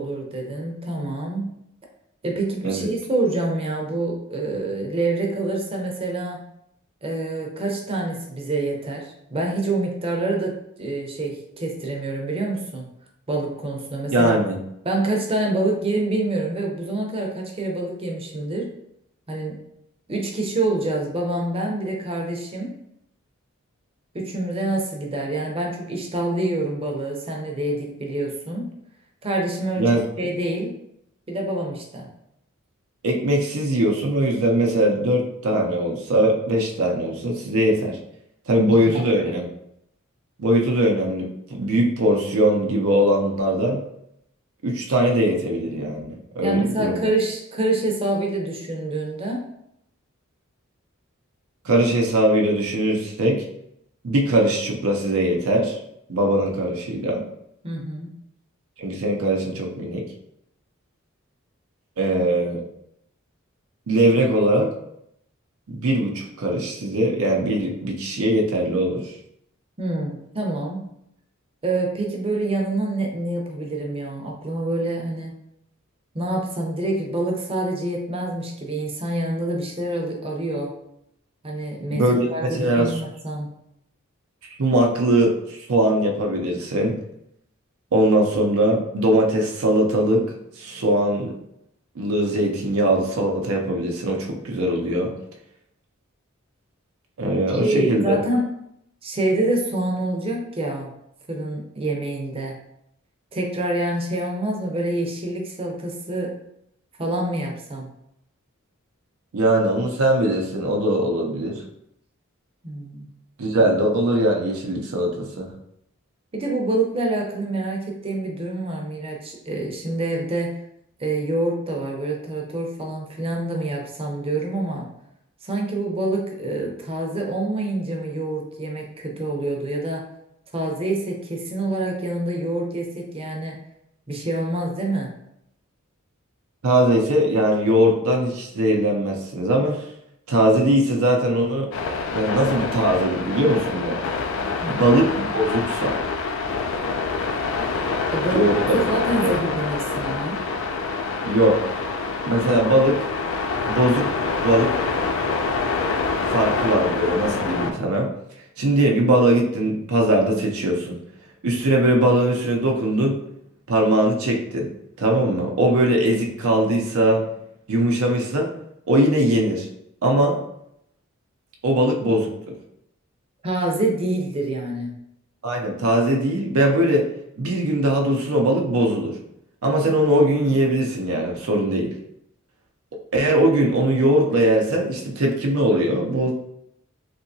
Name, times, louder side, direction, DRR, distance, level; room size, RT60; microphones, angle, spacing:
voice 1, 0.0-1.5 2.2-6.4 7.0-12.9 13.3-14.4 14.8-18.7 19.3-19.6 20.1-22.7 24.1-28.7 29.2-29.9 30.2-30.7 31.3-32.1 38.9-39.0 46.4-49.5 57.6-58.1 69.8-70.8 71.6-75.3 76.1-80.7 81.4-83.5 97.6-98.5 99.0-100.9 101.3-102.5 103.3-106.3 107.0-107.9 112.6-113.1 116.3-120.6 121.0-124.8 125.4-130.0 130.5-133.6 134.1-135.1 144.6-144.8 148.1-150.4 173.4-174.9 179.8-179.9, right 2 dB, 25° right, 0 dB, 0.6 m, -26 dB
voice 2, 14.1-14.6 29.8-30.0 33.0-38.0 38.5-39.5 40.4-43.8 44.6-47.0 51.6-53.4 54.0-55.8 56.1-57.2 58.8-60.1 62.0-62.6 63.9-64.7 65.7-69.0 81.9-82.9 84.6-86.9 87.9-90.2 90.6-91.3 92.0-95.1 97.2-98.2 109.3-111.6 113.4-115.5 136.6-139.8 140.3-141.7 142.1-144.0 144.7-146.0 148.3-148.8 149.2-149.3 151.2-151.6 152.2-153.0 153.6-154.0 154.4-154.7 156.3-158.1 158.6-161.0 161.4-163.2 163.7-164.7 165.0-167.2 167.7-168.5 168.9-169.7 170.0-170.4 171.6-172.5 175.4-177.0 177.4-179.1 179.6-181.9 183.1-186.3, right 1 dB, 85° right, 1 dB, 0.5 m, -20 dB
sound 1, 141.7-157.7, left 4 dB, 65° left, 0.4 m, -26 dB
3.3 x 2.7 x 2.7 m, 0.77 s
head